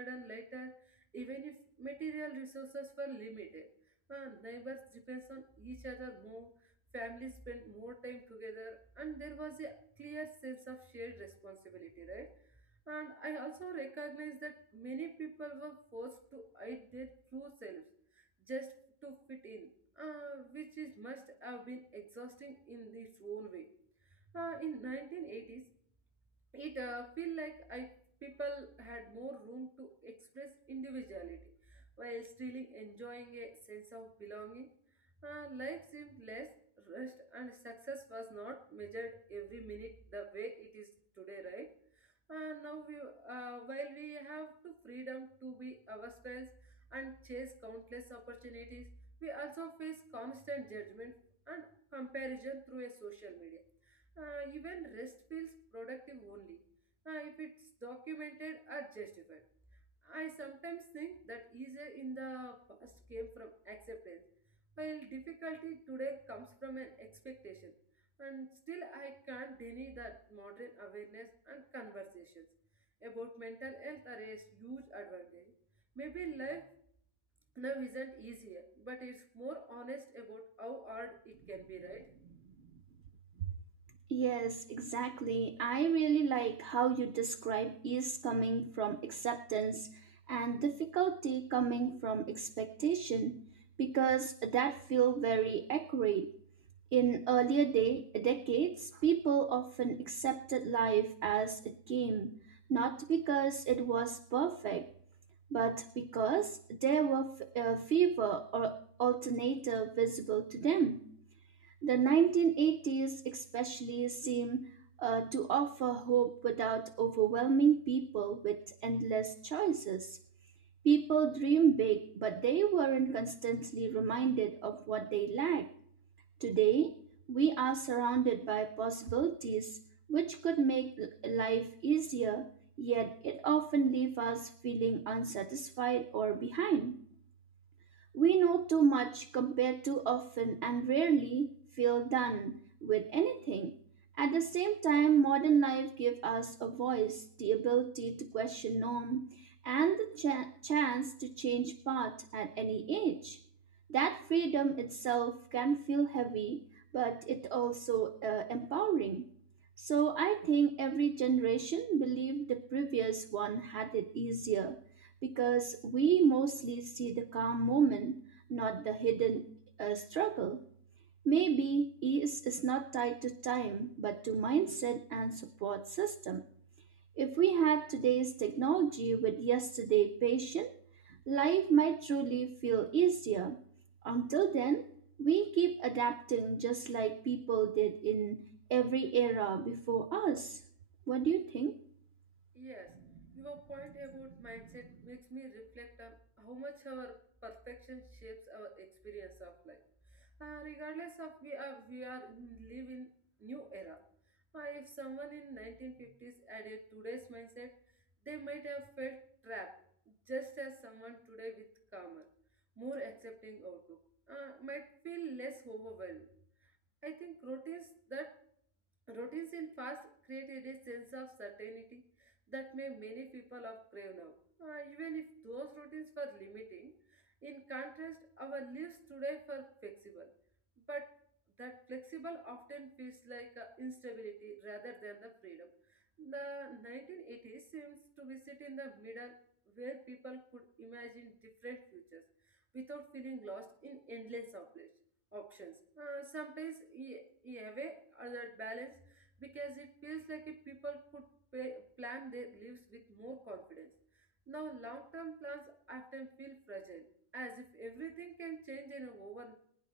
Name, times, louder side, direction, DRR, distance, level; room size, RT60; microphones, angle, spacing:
voice 1, 0.0-3.7 4.1-12.3 12.9-17.8 18.2-18.8 19.0-23.7 24.3-25.7 26.5-31.4 31.7-34.7 35.2-40.9 41.2-41.7 42.0-46.5 46.9-48.9 49.2-51.2 51.5-56.6 57.0-59.4 60.0-64.2 64.8-67.7 68.2-72.5 73.0-75.5 76.0-76.7 77.6-82.1 192.5-193.0 193.3-199.8 200.1-203.1 203.4-204.0 204.5-207.8 208.2-209.8 210.1-212.3 212.8-214.0 214.3-216.3 216.6-216.7 217.0-218.4 219.1-230.3 230.8-231.1 231.6-235.7 236.2-239.4 239.7-242.2 242.7-244.9 245.3-253.9 254.5-257.1 257.3-259.5, right 3 dB, 10° right, 3 dB, 2.1 m, -45 dB
voice 2, 84.1-93.4 93.8-96.3 96.9-104.9 105.5-111.0 111.6-120.2 120.8-125.7 126.4-126.9 127.3-129.8 130.1-132.5 132.8-137.0 138.1-143.7 144.2-153.4 153.9-156.6 156.9-159.3 159.8-168.2 168.5-169.4 169.8-170.6 171.2-176.4 177.2-180.7 181.1-183.6 184.0-184.9 185.2-188.4 188.7-190.6 191.1-191.8, right 7 dB, 55° right, 11 dB, 0.7 m, -31 dB
20.0 x 10.0 x 4.3 m, 0.65 s
omnidirectional pair, 1.5 m